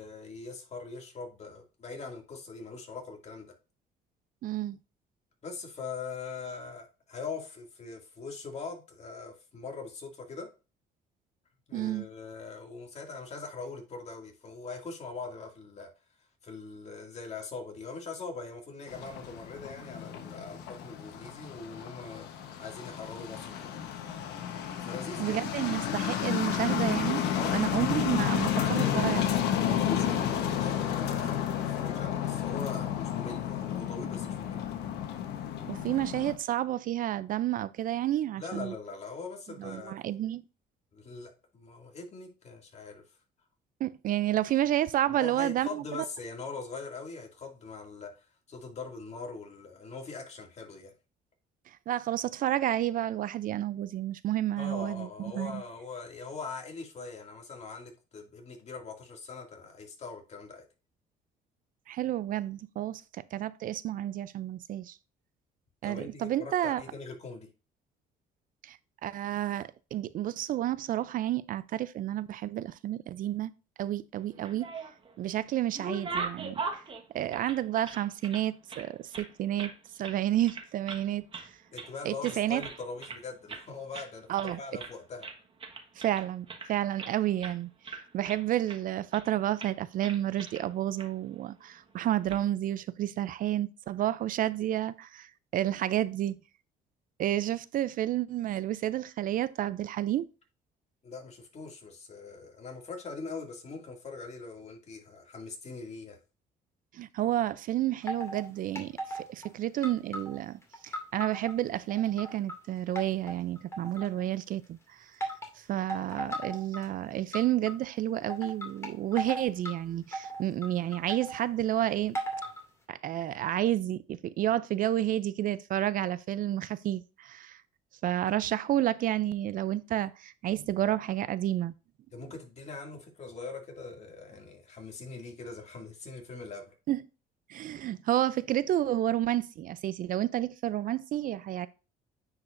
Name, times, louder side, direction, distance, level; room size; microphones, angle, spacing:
voice 1, 0.0-3.5 5.4-10.5 11.7-15.9 16.4-22.3 22.6-23.7 24.8-25.8 27.3-28.1 28.6-29.2 29.6-34.6 38.4-39.9 40.9-43.0 45.1-50.9 54.6-60.6 65.8-67.5 81.7-85.3 101.0-106.2 132.1-136.7, left 4 dB, 40° left, 2.3 m, -42 dB
voice 2, 4.4-4.8 11.7-12.1 25.2-27.2 27.5-29.4 35.7-38.7 39.6-40.4 43.8-46.1 51.9-55.6 61.9-63.0 63.3-65.0 65.8-66.8 68.6-68.8 69.0-73.5 73.8-74.7 75.2-76.6 77.1-79.7 80.0-81.2 82.0-82.6 84.3-84.6 86.0-87.7 88.1-96.4 97.2-100.3 106.9-114.8 115.6-122.2 122.9-127.6 128.0-131.7 136.9-137.0 137.5-141.7, right 13 dB, 55° right, 0.4 m, -30 dB
sound 1, 18.9-36.4, left 9 dB, 80° left, 1.1 m, -31 dB
sound 2, 74.3-75.1 75.5-78.4 78.7-79.8 80.0-80.2 80.5-81.1 81.3-81.9 82.2-83.2 83.5-83.7 83.9-84.1 84.4-85.0 85.2-87.1 87.4-87.6 87.8-88.8 89.1-89.3 89.6-89.7 90.0-90.6 91.0-91.1 92.0-92.4, right 4 dB, 30° right, 1.4 m, -40 dB
sound 3, 108.1-108.5 108.7-109.5 109.8-111.5 111.9-112.6 113.0-114.2 115.2-115.5 115.9-116.9 117.3-117.7 118.3-119.7 120.1-121.5 122.1-122.6, right 1 dB, 15° left, 2.3 m, -37 dB
9.5 x 4.9 x 2.5 m
cardioid pair, 110°, 17 cm